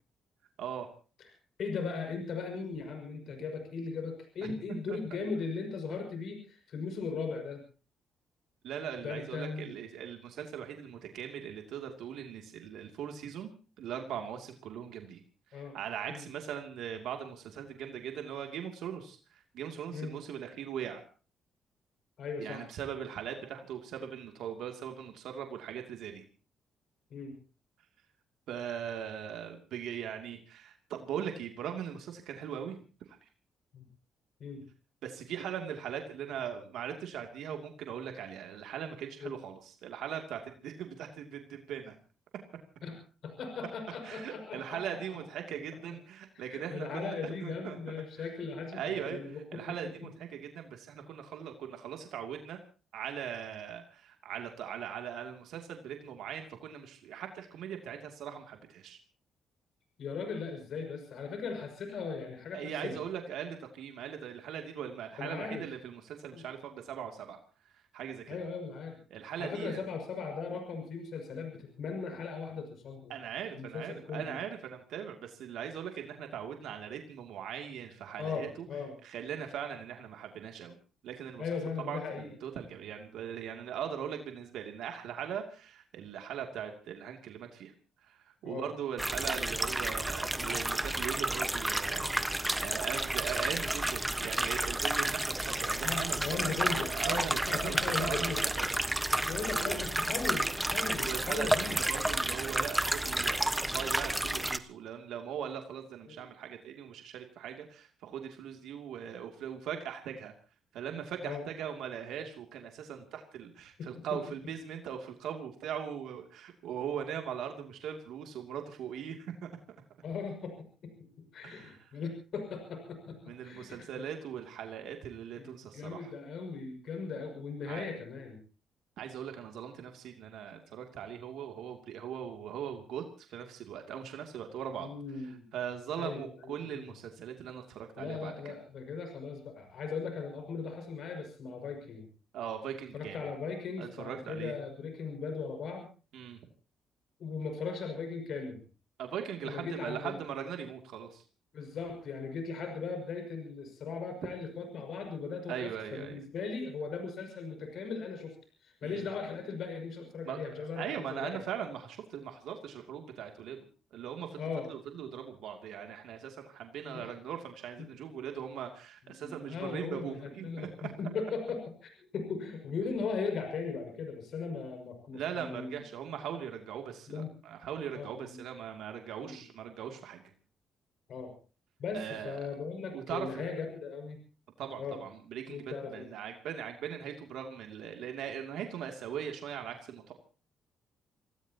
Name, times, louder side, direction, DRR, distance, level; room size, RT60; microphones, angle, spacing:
voice 1, 0.6-0.9 4.4-5.0 8.6-13.5 13.8-15.2 15.5-21.0 22.4-26.2 28.5-32.8 33.1-33.2 35.0-41.9 44.0-47.8 48.7-49.2 49.5-52.6 52.9-59.0 62.5-67.4 67.9-68.4 69.1-69.8 73.1-78.7 79.0-80.8 81.0-81.4 81.8-87.7 88.0-99.8 101.0-110.3 110.7-119.5 121.4-121.8 123.2-126.1 127.6-127.9 129.0-134.9 135.5-138.5 142.3-143.3 143.8-144.5 146.1-146.4 149.0-151.2 155.5-156.2 158.8-159.1 160.2-163.6 163.9-164.4 164.6-170.9 175.1-180.3 181.9-182.5 182.9-183.5 184.6-190.1, right 8 dB, 80° right, 3 dB, 2.7 m, -40 dB
voice 2, 1.6-7.6 9.0-9.8 15.5-15.8 16.1-16.3 19.9-20.2 22.2-22.7 27.1-27.3 33.7-33.8 34.4-34.7 39.2-39.4 42.8-45.0 46.3-49.6 60.0-63.0 65.2-65.7 66.3-66.5 68.3-69.0 69.4-73.1 73.5-74.4 78.2-78.9 81.4-82.3 88.4-88.7 95.8-98.5 99.1-101.8 106.1-106.2 111.2-111.4 113.8-114.2 120.0-123.7 123.9-124.1 125.4-128.4 134.8-135.5 136.0-136.9 138.0-142.1 142.9-145.9 147.2-148.6 149.4-150.2 151.5-158.4 158.6-161.4 164.4-164.7 166.8-167.1 169.2-175.8 177.1-177.4 177.9-178.4 179.2-179.4 181.1-181.3 181.8-184.2 184.8-185.0 185.5-186.1, left 5 dB, 65° left, 5 dB, 6.3 m, -38 dB
Water Stream (Looped), 89.0-104.6, right 1 dB, 10° right, 1.3 m, -31 dB
27.0 x 18.0 x 3.0 m, 0.36 s
cardioid pair, 90°, 0 cm